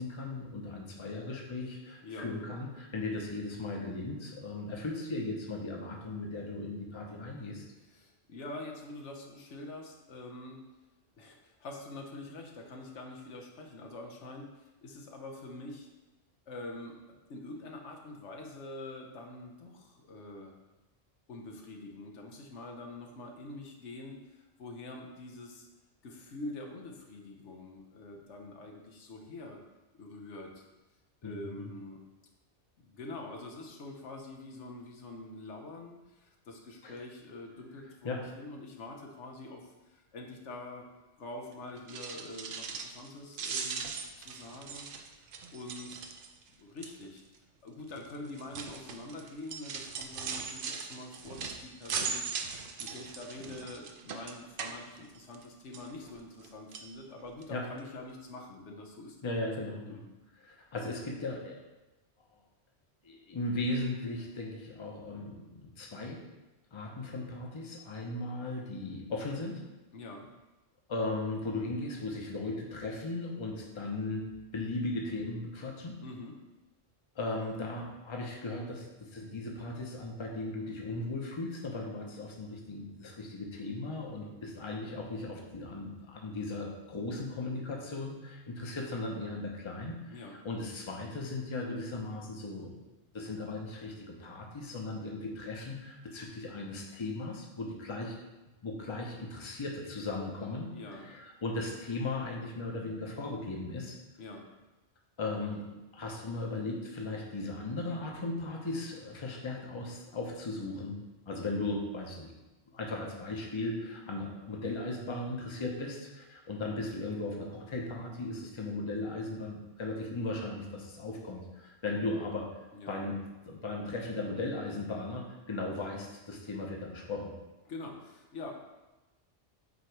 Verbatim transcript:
kann und ein Zweiergespräch Ja. führen kann. Wenn dir das jedes Mal gelingt, ähm, erfüllst du ja jedes Mal die Erwartungen, mit der du in die Party reingehst. Ja, jetzt wo du das so schilderst, ähm, hast du natürlich recht, da kann ich gar nicht widersprechen. Also anscheinend ist es aber für mich ähm, in irgendeiner Art und Weise dann doch äh, unbefriedigend. Da muss ich mal dann nochmal in mich gehen, woher dieses Gefühl der Unbefriedigung äh, dann eigentlich so herrührt. Ähm, genau, also es ist schon quasi wie so ein, wie so ein Lauern. Das Gespräch äh, dümpelt vor Ja. mich hin und ich warte quasi auf endlich darauf, mal hier äh, was Interessantes äh, zu sagen. Und richtig. Gut, dann können die Meinungen auseinandergehen. Ne? Das kommt dann natürlich auch schon mal vor, dass die Person, mit der ich da rede, mein vermeintlich interessantes Thema nicht so interessant findet. Aber gut, dann Ja. kann ich ja nichts machen, wenn das so ist. Ja, ja, genau. Also es gibt ja im Wesentlichen, denke ich, auch ähm, zwei Arten von Partys. Einmal, die offen sind, Ja, ähm, wo du hingehst, wo sich Leute treffen und dann beliebige Themen bequatschen. mhm. Ähm, da habe ich gehört, dass, dass diese Partys an, bei denen du dich unwohl fühlst, aber du meinst auf so ein richtigen, das richtige Thema und bist eigentlich auch nicht auf die, an, an dieser großen Kommunikation interessiert, sondern eher an der kleinen. Ja, Und das Zweite sind ja gewissermaßen so, das sind aber nicht richtige Partys, sondern irgendwie Treffen bezüglich eines Themas, wo die gleich, wo gleich Interessierte zusammenkommen ja, und das Thema eigentlich mehr oder weniger vorgegeben ist. ja. Ähm, hast du mal überlegt, vielleicht diese andere Art von Partys verstärkt aus, aufzusuchen? Also wenn du, weiß nicht, einfach als Beispiel an Modelleisenbahn interessiert bist und dann bist du irgendwo auf einer Cocktailparty, ist das Thema Modelleisenbahn relativ unwahrscheinlich, dass es aufkommt. Wenn du aber Ja, beim, beim Treffen der Modelleisenbahner genau weißt, das Thema wird da besprochen. genau. Ja,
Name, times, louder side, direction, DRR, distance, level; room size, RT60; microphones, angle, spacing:
voice 1, 0.0-7.6 31.2-31.7 36.8-37.0 38.0-38.2 57.5-57.6 59.2-60.0 60.4-61.6 63.0-66.2 66.7-69.6 70.9-74.2 74.5-76.0 77.1-90.2 90.4-92.8 93.1-98.2 98.6-104.0 105.2-111.0 111.3-112.3 112.7-122.5 122.9-123.2 123.4-127.3, left 2 dB, 30° left, 0 dB, 0.8 m, -37 dB
voice 2, 7.9-10.6 11.2-15.9 16.5-20.5 21.3-25.7 26.0-29.6 29.9-30.6 31.2-32.0 32.8-38.1 38.4-40.9 41.2-43.9 44.2-44.9 45.5-46.0 46.6-47.2 47.6-52.2 52.8-59.2 59.8-60.1 69.9-70.3 76.0-76.3 84.1-84.3 90.1-90.4 100.7-101.1 104.2-104.5 122.7-122.9 127.7-128.6, left 2 dB, 80° left, 1 dB, 1.2 m, -45 dB
sound 1, 41.8-43.1 43.3-46.5 46.8-47.2 47.9-55.4 55.7-56.5 56.7-56.9 57.4-57.5 57.8-57.9, right 5 dB, 60° right, 0.7 m, -39 dB
7.9 x 3.0 x 4.6 m, 1.1 s
omnidirectional pair, 1.2 m